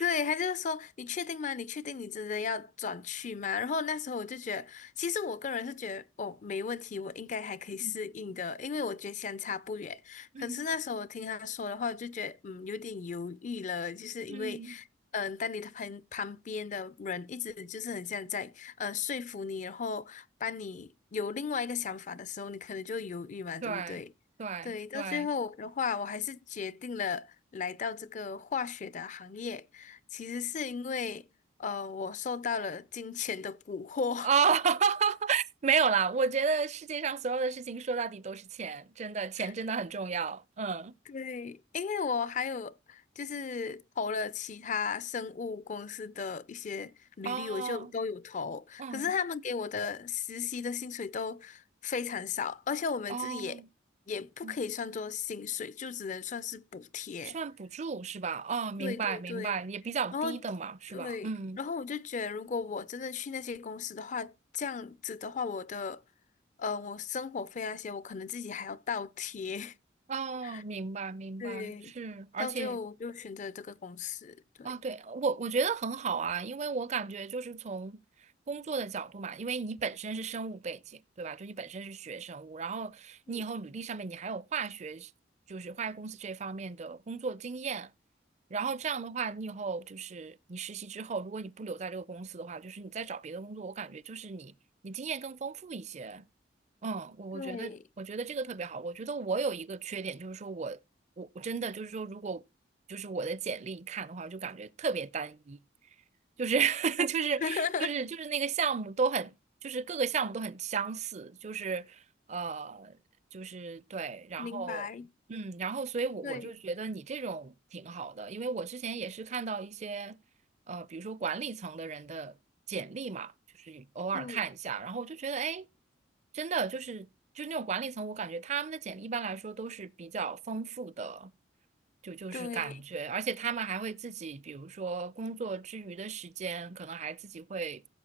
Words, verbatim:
对，他就说你确定吗？你确定你真的要转去吗？然后那时候我就觉得，其实我个人是觉得哦，没问题，我应该还可以适应的，因为我觉得相差不远。可是那时候我听他说的话，我就觉得嗯有点犹豫了，就是因为嗯嗯，当你的旁旁边的人一直就是很像在呃说服你，然后帮你有另外一个想法的时候，你可能就犹豫嘛，对不对对？对对，到最对，后的话，我还是决定了来到这个化学的行业。其实是因为呃，我受到了金钱的蛊惑。哦，没有啦，我觉得世界上所有的事情说到底都是钱，真的，钱真的很重要。嗯对，因为我还有就是投了其他生物公司的一些履历，我就哦，都有投，可是嗯他们给我的实习的薪水都非常少，而且我们这里哦，也也不可以嗯算作薪水，就只能算是补贴。算补助是吧？哦，明对白明白，对对，也比较然后低的嘛，是吧？对，嗯然后我就觉得，如果我真的去那些公司的话，这样子的话，我的呃，我生活费那些，我可能自己还要倒贴。哦，明白明白，对，是，而到最后且。我就选择这个公司。啊，对，对，我我觉得很好啊，因为我感觉就是从工作的角度嘛，因为你本身是生物背景，对吧？就你本身是学生物，然后你以后履历上面你还有化学，就是化学公司这方面的工作经验，然后这样的话，你以后就是你实习之后，如果你不留在这个公司的话，就是你再找别的工作，我感觉就是你你经验更丰富一些。嗯，我我觉得对，我觉得这个特别好。我觉得我有一个缺点，就是说我我我真的就是说，如果就是我的简历看的话，就感觉特别单一，就是就是就是就是那个项目都很，就是各个项目都很相似，就是呃就是对，然后明白。嗯，然后所以我我就对，觉得你这种挺好的，因为我之前也是看到一些呃，比如说管理层的人的简历嘛，就是偶尔看嗯，一下，然后我就觉得哎。真的就是就是那种管理层，我感觉他们的简历一般来说都是比较丰富的，就就是感对，觉，而且他们还会自己，比如说工作之余的时间，可能还自己会。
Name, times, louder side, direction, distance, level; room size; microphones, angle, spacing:
voice 1, 0.0-14.9 15.1-24.1 24.6-31.2 31.6-34.3 39.4-39.5 41.1-53.6 54.1-57.4 58.8-59.5 60.1-60.4 60.9-61.3 61.6-66.0 66.6-69.7 70.4-70.6 71.4-71.9 72.4-74.7 83.3-83.4 97.3-97.8 107.1-108.0 114.4-115.1 116.2-116.5 124.1-124.4 132.3-132.8, left 5 dB, 40° left, 0.4 m, -35 dB
voice 2, 14.3-14.8 23.6-24.0 24.4-25.3 34.2-40.9 47.2-47.9 48.8-49.0 53.1-53.7 54.4-54.6 57.2-61.6 70.1-72.8 74.6-78.0 78.5-85.1 85.5-87.9 88.5-94.5 94.8-96.2 96.8-100.8 101.2-102.4 102.9-105.6 106.4-109.3 109.6-112.0 112.3-113.0 113.3-114.9 115.3-120.1 120.7-122.3 122.7-123.3 123.6-125.6 126.3-127.1 127.4-131.3 132.0-137.8, right 5 dB, 40° right, 0.4 m, -34 dB
16.0 x 6.9 x 2.9 m
head